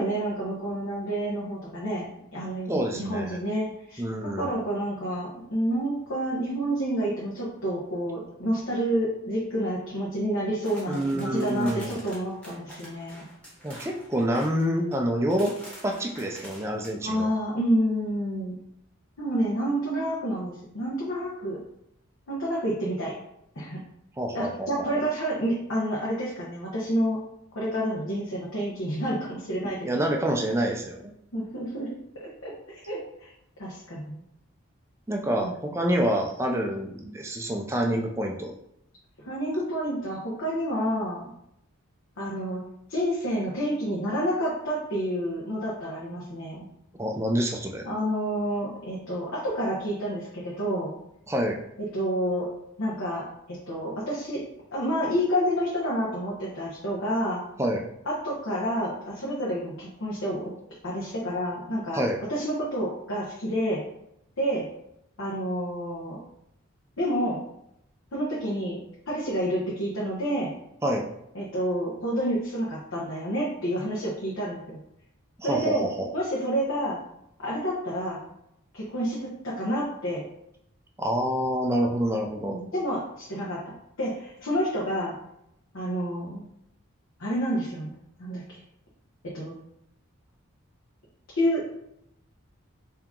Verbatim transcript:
ね、なんか向こうの南米の方とかね、あのそうです日本人ね。ね。だかうん。らかなんか、なんか日本人がいてもちょっとこう、ノスタルジックな気持ちになりそううな街だなってちょっとん。思ったんですよね。結構なんあのヨーロッパチックですけどね、アルゼンチンは。ああ、うん。でもね、なんとなくなんですよ。なんとなく、なんとなく行ってみたい。はあ、はああ、じゃあこれははあはあ、がさ、みあの、あれですかね、私のこれからの人生の転機になるかもしれないいや、ですなね。るかもしれないですよ。確かに。なんかうん他にはあるんです、そのターニングポイント。ターニングポイントは他には、あの、人生の転機にならなかったっていうのだったらありますね。あ、何ですか、それ。あの、えっと、後から聞いたんですけれど、はい。えっと、なんか、えっと、私、あ、まあ、いい感じの人だなと思ってた人が、はい。後から、あそれぞれも結婚して、おあれしてから、なんか、はい。私のことが好きで、で、あのーでも、その時に彼氏がいるって聞いたので、はい。えっと、行動に移さなかったんだよねっていう話を聞いたんですよ。そはれで、ははもしそれがあれだったら結婚してたかなって、は。ああ、なるほど、なるほど。でもしてなかった。で、その人が、あの、あれなんですよ。なんだっけ。えっと、きゅう、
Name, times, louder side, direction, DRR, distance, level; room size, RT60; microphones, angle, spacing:
voice 1, 0.0-13.3 17.0-18.6 19.2-21.6 22.3-23.2 23.6-23.8 24.3-27.2 27.5-30.1 31.3-31.9 32.1-32.5 32.9-33.3 33.6-34.2 35.4-35.6 39.2-41.3 42.2-42.6 42.9-46.7 47.8-50.9 51.8-52.5 52.8-54.4 54.7-57.4 58.1-60.5 60.8-62.0 62.3-63.8 64.4-64.6 65.2-66.2 67.0-67.4 68.1-68.8 69.1-70.5 71.3-74.8 75.4-75.9 76.1-77.0 77.4-78.2 78.7-80.2 82.4-83.6 84.0-85.1 85.7-86.4 87.2-87.9 88.2-88.6 89.2-89.5 91.3-91.6, equal, 75° left, -6 dB, 0.9 m, -29 dB
voice 2, 2.7-3.4 4.0-4.5 10.9-12.0 13.6-15.5 15.8-17.3 24.2-24.7 24.9-25.0 29.8-31.1 35.1-38.5 47.0-47.9 51.3-51.6 57.6-57.8 61.9-62.2 70.8-71.1 75.4-76.1 81.0-82.6, equal, 10° right, 1 dB, 0.4 m, -27 dB
sound 1, 10.6-15.0 15.3-16.9, equal, 5° left, 0.9 m, -46 dB
3.5 x 2.9 x 3.6 m, 0.78 s
head